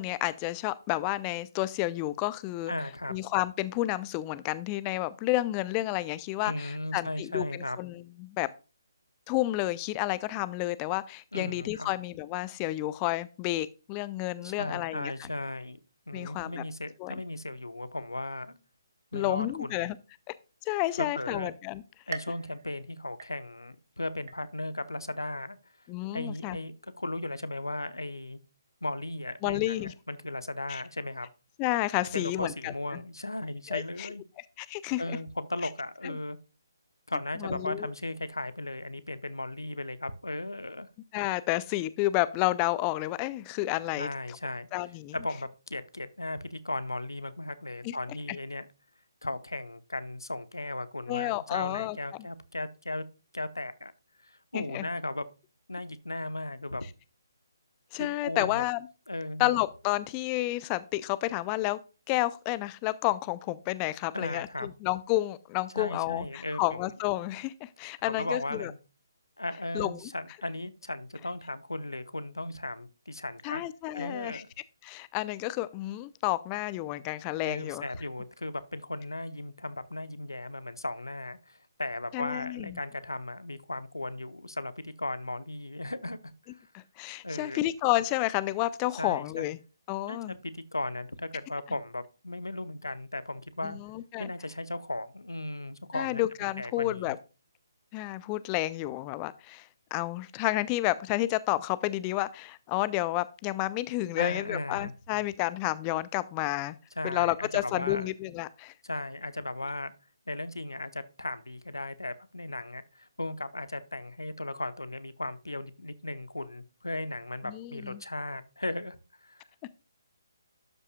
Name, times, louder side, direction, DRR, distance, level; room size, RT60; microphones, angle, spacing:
voice 1, 0.0-2.7 3.1-8.5 9.3-15.1 16.1-16.6 17.0-17.1 19.1-20.0 20.7-21.8 25.9-26.6 29.4-29.9 30.7-30.8 31.6-33.0 33.7-34.1 34.6-35.0 36.0-36.1 37.4-37.9 41.1-44.1 44.7-45.2 47.8-48.0 51.1-52.0 54.5-54.9 57.9-58.8 59.4-61.8 62.1-68.7 69.7-70.1 73.4-74.4 74.8-77.8 82.1-82.7 86.7-89.6 89.9-90.3 93.6-94.3 95.9-97.2 97.9-106.8 107.0-108.7 117.4-118.0 119.6-119.7, left 17 dB, 20° left, 17 dB, 0.4 m, -30 dB
voice 2, 2.7-3.1 6.4-7.8 11.3-11.9 14.4-15.8 16.1-18.5 19.1-19.9 21.0-21.5 22.1-25.6 26.1-28.4 28.8-31.3 32.1-34.2 35.0-36.4 37.1-40.9 44.0-44.7 45.1-48.7 49.2-53.0 53.3-53.9 54.2-55.2 55.7-56.8 58.0-58.6 59.1-59.5 64.1-64.7 65.7-66.6 68.0-68.8 69.4-73.6 73.9-74.5 77.4-86.7 87.2-87.6 89.0-89.4 90.1-93.8 94.2-96.2 96.6-97.2 104.2-104.9 107.0-108.1 108.8-109.9 110.3-119.0 119.2-119.4, left 2 dB, 85° left, 15 dB, 0.8 m, -36 dB
sound 1, 22.1-23.8 24.3-24.9 25.4-25.5 26.4-26.5, right 4 dB, 55° right, 0.8 m, -43 dB
12.0 x 5.4 x 2.2 m, 0.31 s
figure-of-eight pair, 140°, 2 cm